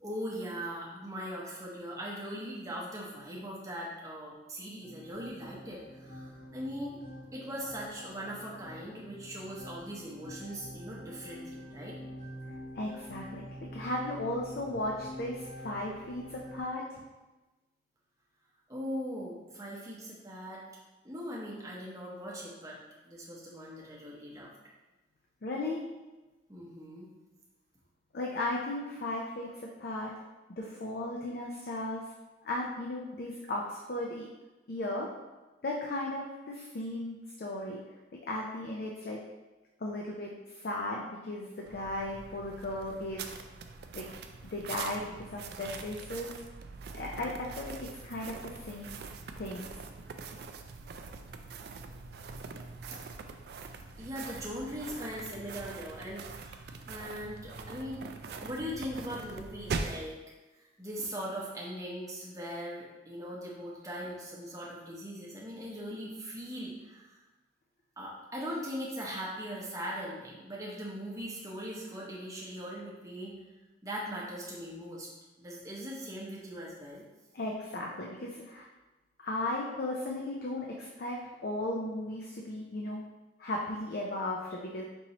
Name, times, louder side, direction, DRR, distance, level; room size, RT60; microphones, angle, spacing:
voice 1, 0.0-7.0 7.3-12.0 18.7-20.6 21.0-24.5 26.5-27.1 54.0-60.2 60.8-67.2 68.0-73.4 73.8-75.1 75.4-77.0, equal, 15° right, -4 dB, 0.8 m, -40 dB
sound 1, 4.8-16.6, equal, 70° left, 1.3 m, -47 dB
voice 2, 12.7-13.4 13.7-17.0 25.4-25.8 28.1-30.1 30.5-32.0 32.4-34.3 34.7-35.1 35.6-37.8 38.2-39.2 39.8-43.4 43.9-44.1 44.5-46.4 46.9-49.0 49.4-49.7 77.3-78.7 79.2-81.2 81.4-83.0 83.4-84.8, left 1 dB, 50° left, -2 dB, 0.4 m, -36 dB
sound 2, 41.7-60.1, right 4 dB, 55° right, 0.3 m, -43 dB
5.3 x 2.9 x 2.9 m, 1.1 s
head